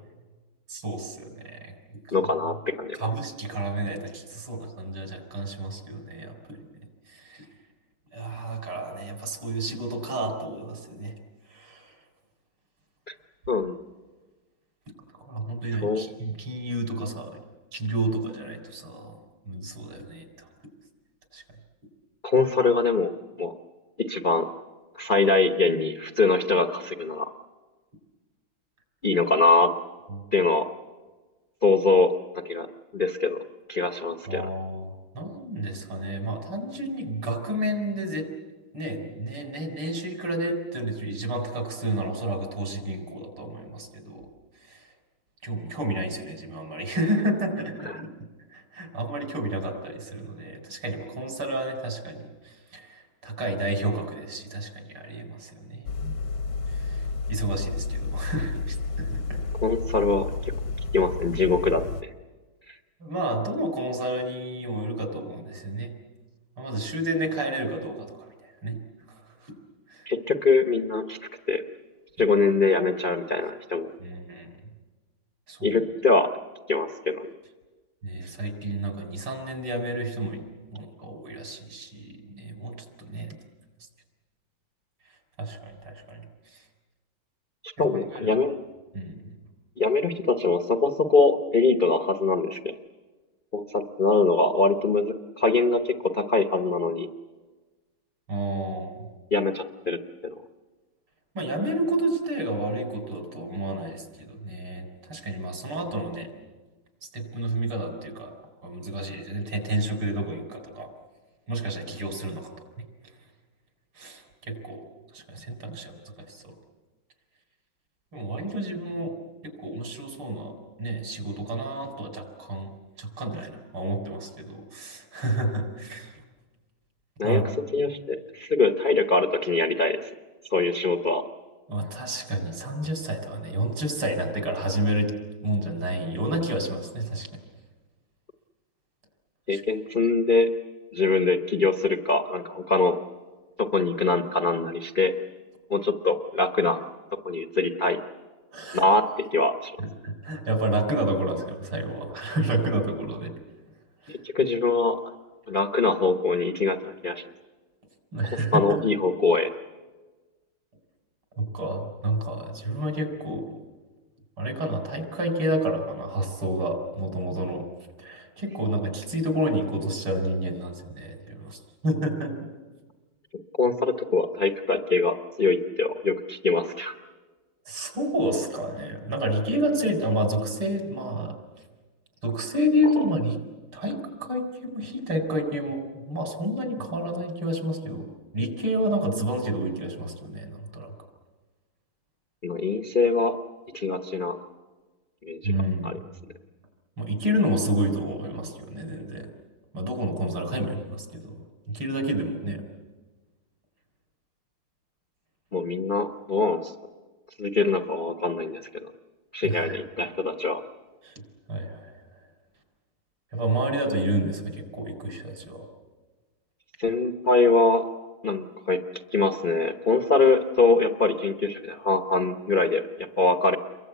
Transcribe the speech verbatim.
そうっすよね。のかなって感じが。株式絡めないときつそうな感じは若干しますけどね、やっぱりね。いやーだからね、やっぱそういう仕事かと思いますよね。うん。だから本当にね、そう金、金融とかさ、企業とかじゃないとさ、むずそうだよねって思いますね。確かに。コンサルがでも、もう、一番最大限に普通の人が稼ぐならいいのかなっていうのは想像だけがですけど、気がしますけどね。ああ、なんですかね。まあ単純に額面でぜ、ね、ね、ね、年収いくらでって言うんですよ。一番高くするならおそらく投資銀行だと思いますけど、興味、興味ないんですよね、自分あんまり。あんまり興味なかったりするので、確かにコンサルはね、確かに高い代表格ですし、確かにありえますよね。忙しいですけど。コンサルは結構聞きますね。地獄だって。まあ、どのコンサルにもよるかと思うんですよね。まあまず終電で帰れるかどうかとかみたいなね。結局みんなきつくて、よん、ごねんで辞めちゃうみたいな人もうん、そいるっては聞きますけど。う。ね、最近なんかに、さんねんで辞める人もなんか多いらしいし、ね、もうちょっとね、確かに確かに。そう考しかも、えると、辞め、うん。辞める人たちもそこそこエリートなはずなんですけど、コンサルってなるのが割とむず、加減が結構高いはずなのに、ああ。辞めちゃってるっていうのは。まあ、辞めること自体が悪いことだとは思わないですけどね。確かにまあその後のね、ステップの踏み方っていうか、まあ難しいですよね。て転職でどこに行くかとか、もしかしたら起業するのかとかね。結構、確かに選択肢は難しそう。でも割と自分も結構面白そうなね、仕事かなとは若干、若干じゃないな、まあ、思ってますけど。大学ま卒業してすぐ体力ある時にやりたいです。そういう仕事は。あ、まあ確かにさんじゅっさいとかね、よんじゅっさいになってから始めるもんじゃないような気はしますね、確かに。経験積んで自分で起業するか、なんか他のとこに行くなんかなんなりして、もうちょっと楽なとこに移りたいなーって気はします。やっぱ楽なところですよ、最後は。楽なところで。結局自分は楽な方向に行きがちな気がします。コスパのいい方向へ。なんか、なんか自分は結構、あれかな、体育会系だからかな、発想が、もともとの。結構なんかきついところに行こうとしちゃう人間なんですよね、自分は。コンサルとかは体育会系が強いってはよく聞きますけど。そうっすかね。なんか理系が強いのは、まあ属性、まあ、属性で言うと、まあ理、体育会系も非体育会系も、まあそんなに変わらない気がしますけど、理系はなんかズバ抜けて多い気がしますけどね、なんとなく。の陰性は行きがちなイメーうジがありん。ますね。まあ、いけるのもすごいと思いますけどね、全然。まあ、どこのコンサルかにもよりますけど、いけるだけでもね、もうみんなどうなんですか？続けるのかはわかんないんですけど、シニアに行った人たちは。はいはい。やっぱ周りだといるんですか、結構行く人たちは。先輩はなんか聞きますね。コンサルとやっぱり研究職で半々ぐらいでやっぱ分かれ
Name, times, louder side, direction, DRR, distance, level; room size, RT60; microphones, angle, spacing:
voice 1, 0.7-1.7 2.1-2.3 3.0-6.6 7.1-7.4 8.1-11.1 11.5-11.9 15.2-17.3 17.7-19.2 19.5-20.5 21.3-21.4 30.1-30.2 34.3-34.9 35.1-38.3 38.7-44.2 44.7-44.8 45.4-48.1 48.5-56.2 56.7-59.4 63.0-65.9 66.6-68.3 68.6-68.8 69.2-69.5 69.9-70.1 74.0-74.5 75.5-75.8 78.0-80.4 80.7-83.3 85.4-86.2 86.5-86.6 87.8-88.4 88.9-89.4 98.3-99.1 101.3-106.3 107.0-108.3 108.6-110.9 111.5-112.8 114.0-114.8 115.1-116.0 116.3-116.5 118.1-119.1 119.6-122.7 123.0-126.1 127.2-127.4 131.7-135.1 135.4-137.3 139.5-139.6 148.5-148.8 149.8-153.3 154.0-154.2 158.1-158.8 161.4-163.4 164.4-167.6 168.0-172.5 177.6-181.3 182.2-183.4 183.7-188.1 188.3-190.9 195.4-196.0 197.0-199.3 199.7-202.6 209.4-209.8 211.0-211.1 211.5-212.0 213.3-215.6, right 1 dB, 70° right, 4 dB, 5.2 m, -30 dB
voice 2, 2.1-3.0 13.5-13.8 15.8-16.1 22.2-23.1 23.4-23.5 24.1-24.5 25.0-27.3 29.0-29.7 30.3-30.7 31.6-32.1 32.4-32.7 32.9-33.4 33.7-34.4 59.6-60.3 60.9-62.1 70.1-71.2 71.5-71.6 72.2-73.9 75.6-76.3 76.7-77.3 87.6-88.6 89.8-92.7 93.5-97.1 99.3-100.0 127.2-127.4 127.7-130.0 130.5-131.2 139.5-140.5 140.9-143.0 143.6-145.1 145.7-146.8 147.2-148.0 148.7-149.7 154.1-155.0 155.5-157.2 158.5-159.5 173.6-176.9 192.4-193.3 193.7-194.3 195.2-195.5 195.8-196.0 205.5-206.7 207.4-208.6 209.3-210.6 216.8-217.8 218.2-218.8 219.1-223.6, left 3 dB, 45° left, 7 dB, 0.6 m, -23 dB
sound 1, 55.9-62.0, left 4 dB, 85° left, 2.1 m, -30 dB
29.0 x 23.0 x 8.3 m, 1.3 s
omnidirectional pair, 2.4 m